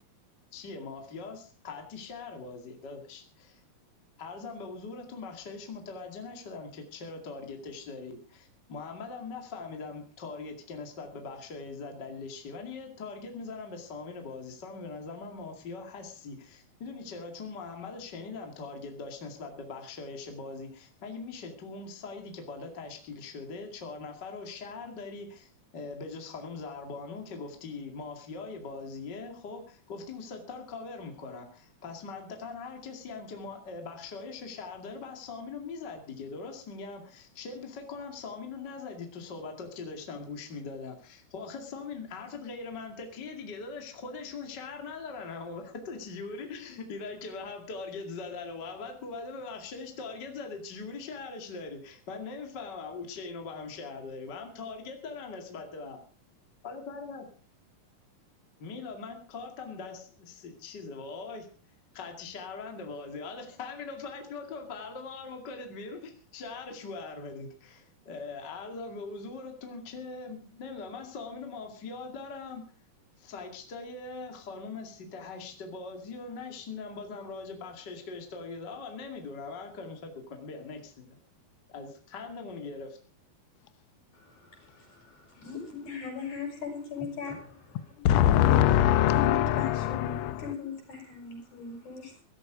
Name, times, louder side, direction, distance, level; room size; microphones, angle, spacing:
voice 1, 0.5-3.6 4.2-56.0 56.6-57.2 58.6-61.5 61.9-72.7 73.2-81.2 81.7-83.0, left 4 dB, 35° left, 2.4 m, -41 dB
voice 2, 84.1-87.9 89.1-92.2, left 5 dB, 55° left, 7.4 m, -39 dB
voice 3, 88.0-90.4, left 12 dB, 90° left, 1.5 m, -23 dB
16.5 x 13.0 x 5.0 m
omnidirectional pair, 4.2 m